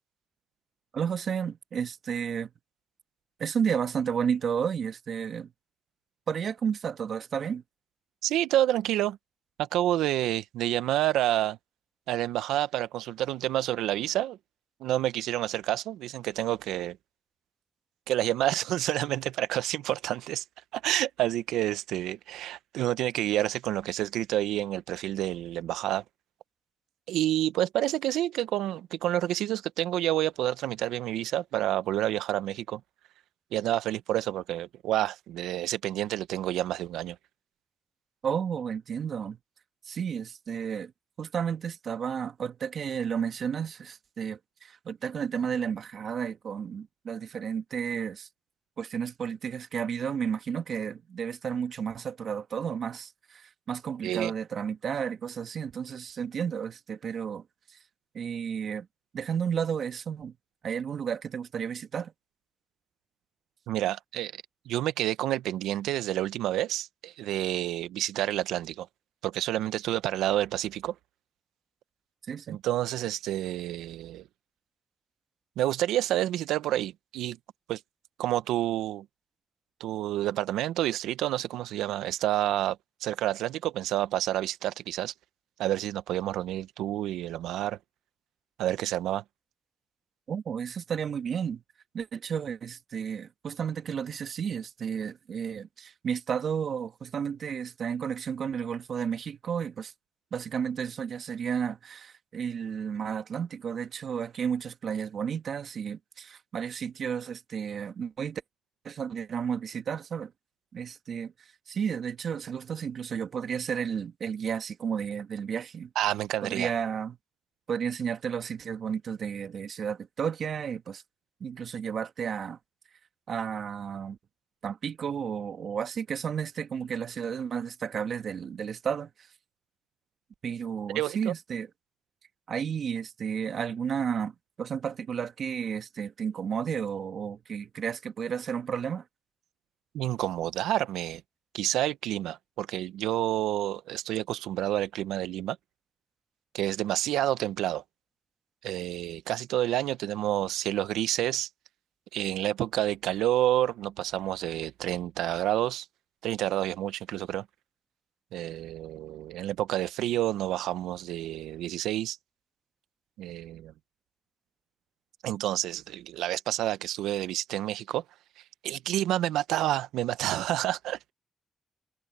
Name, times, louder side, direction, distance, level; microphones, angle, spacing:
voice 1, 0.9-2.5 3.4-5.5 6.3-7.6 38.2-39.4 39.8-40.9 41.2-48.3 48.8-57.5 57.7-57.8 58.1-58.9 59.1-60.3 60.6-62.1 72.3-72.6 90.3-91.6 91.9-99.9 100.3-108.4 108.8-110.3 110.7-115.9 116.4-117.2 117.7-121.0 121.4-122.6 123.3-124.2 124.6-129.3 130.4-131.7 132.5-139.0, right 7 dB, 70° right, 2.3 m, -32 dB
voice 2, 8.2-9.2 9.6-11.6 12.1-14.4 14.8-17.0 18.1-20.4 20.7-26.0 27.1-32.8 33.5-37.2 54.0-54.3 63.7-64.3 64.7-68.9 69.2-70.9 72.5-74.2 75.6-77.4 77.7-77.8 78.2-79.1 79.8-85.1 85.6-87.8 88.6-89.2 115.9-116.7 130.9-131.3 139.9-141.2 141.5-145.6 146.5-147.8 148.6-151.5 152.1-155.9 156.2-157.5 158.3-162.2 163.2-163.7 165.2-168.0 168.6-171.1, right 13 dB, 85° right, 1.0 m, -29 dB
hypercardioid pair, 40°, 0 cm